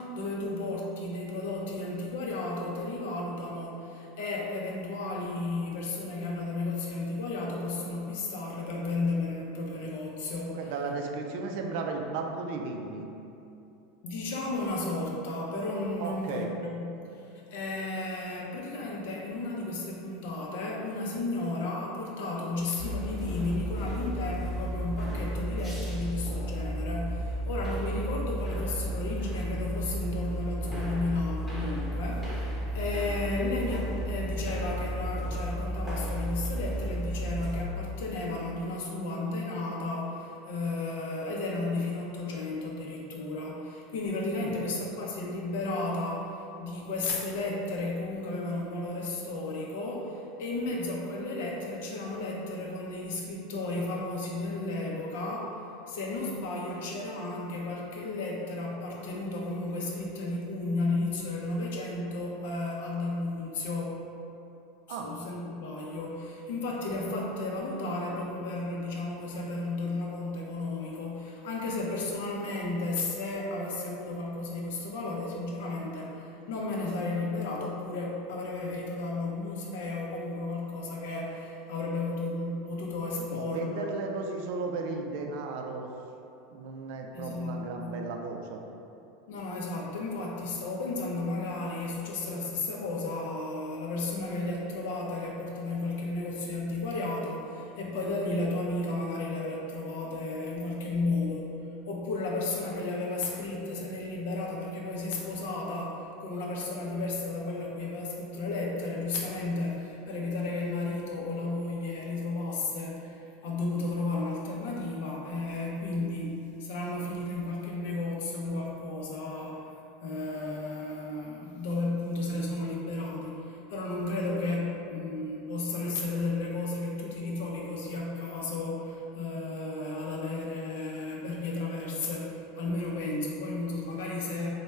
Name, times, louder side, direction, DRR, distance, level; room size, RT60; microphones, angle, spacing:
voice 1, 0.0-10.6 14.0-17.0 17.5-55.6 55.9-64.0 64.9-83.9 87.1-88.0 89.3-101.5 101.9-119.7 120.0-134.5, left 2 dB, 70° left, -2 dB, 0.5 m, -33 dB
voice 2, 10.5-13.1 16.0-16.5 44.4-44.7 64.9-65.1 83.2-85.9 86.5-88.6, right 4 dB, 65° right, 2 dB, 0.3 m, -35 dB
sound 1, 22.8-37.6, right 1 dB, 5° right, 0.9 m, -33 dB
3.0 x 2.2 x 3.2 m, 2.7 s
hypercardioid pair, 95°, 0 cm